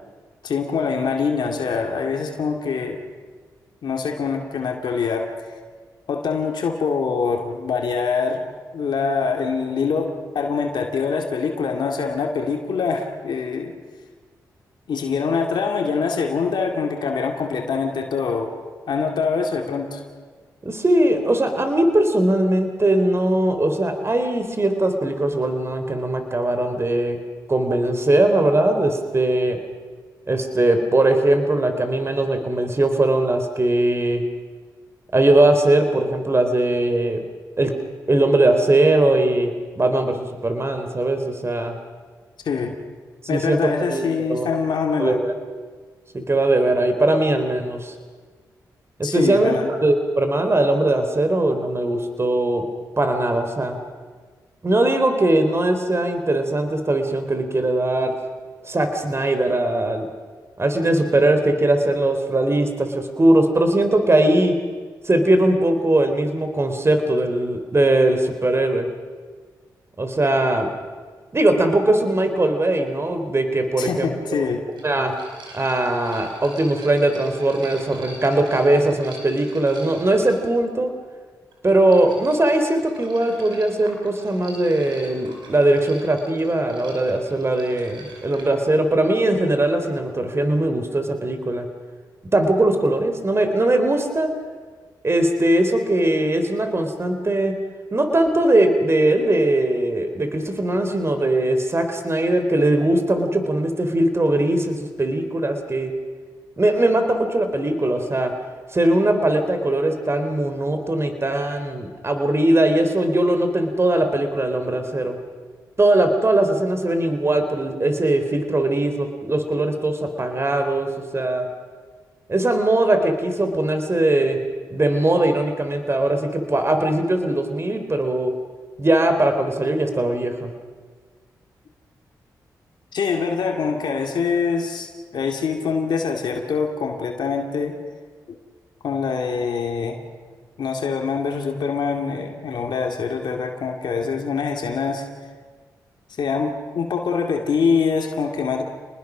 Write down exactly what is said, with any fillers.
siguen como la misma línea, o sea, hay veces como que, no sé, como que en la actualidad optan mucho por variar la, el hilo argumentativo de las películas, ¿no? O sea, una película eh, y siguieron una trama y ya en la segunda como que cambiaron completamente todo. ¿Has notado eso de pronto? Sí, o sea, a mí personalmente no, o sea, hay ciertas películas igual no, que no me acabaron de convencer, la verdad, este, este, por ejemplo, la que a mí menos me convenció fueron las que ayudó a hacer, por ejemplo, las de El, el Hombre de Acero y Batman versus Superman, ¿sabes? O sea, Sí, sí es siento verdad, esas sí que están más o menos. se queda de ver ahí, para mí al menos. Sí, es Especialmente la verdad. de Superman, la del Hombre de Acero, no me gustó para nada. O sea, no digo que no es- sea interesante esta visión que le quiere dar Zack Snyder al, al cine de superhéroes que quiere hacerlos realistas y oscuros, pero siento que ahí se pierde un poco el mismo concepto del, del superhéroe. O sea, digo, tampoco es un Michael Bay, ¿no? De que, por ejemplo, Sí, una a Optimus Prime de Transformers arrancando cabezas en las películas, no, no es el punto, pero no sé, ahí siento que igual podría ser cosa más de la dirección creativa a la hora de hacer la de El Hombre de Acero. Para mí, en general, la cinematografía no me gustó esa película. Tampoco los colores, no me, no me gusta este, eso que es una constante, no tanto de, de él, de, de Christopher Nolan, sino de Zack Snyder, que le gusta mucho poner este filtro gris en sus películas, que me, me mata mucho la película, o sea, se ve una paleta de colores tan monótona y tan aburrida, y eso yo lo noto en toda la película del Hombre de Acero. Toda la- todas las escenas se ven igual por el- ese filtro gris, los, los colores todos apagados, o sea... Esa moda que quiso ponerse de, de moda irónicamente ahora sí que pa- a principios del dos mil, pero ya para cuando salió ya estaba vieja. sí, es verdad, como que a veces ahí sí fue un desacierto completamente con la de, no sé, Batman versus Superman, eh, El Hombre de Acero, es verdad, como que a veces unas escenas sean un poco repetidas, como que mal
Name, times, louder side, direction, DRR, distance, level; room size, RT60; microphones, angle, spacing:
voice 1, 0.4-3.0 3.8-5.3 6.1-8.4 8.7-13.7 14.9-18.5 18.9-20.0 42.4-42.8 43.3-45.2 49.0-49.7 73.8-74.6 132.9-137.7 138.3-138.4 138.8-140.0 140.6-145.1 146.2-148.6, left 5 dB, 75° left, 3 dB, 2.4 m, -24 dB
voice 2, 20.6-27.2 27.5-29.6 30.3-34.2 35.1-37.2 37.6-37.8 38.1-41.8 43.2-43.6 43.9-44.6 45.0-45.3 46.1-47.9 49.0-52.6 53.0-53.8 54.6-58.2 58.6-60.1 60.6-64.6 65.0-68.9 70.0-70.7 71.3-74.1 74.8-75.1 75.5-80.9 81.6-91.7 92.3-94.3 95.0-97.5 97.9-105.9 106.6-108.3 108.7-115.2 115.8-121.5 122.3-124.4 124.7-128.3 128.8-130.5, right 1 dB, 35° right, 7 dB, 3.6 m, -20 dB
sound 1, 73.9-74.0 74.7-80.6 81.5-88.5, right 2 dB, 85° right, 5.3 m, -44 dB
27.5 x 20.0 x 6.2 m, 1.6 s
supercardioid pair, 50°, 8 cm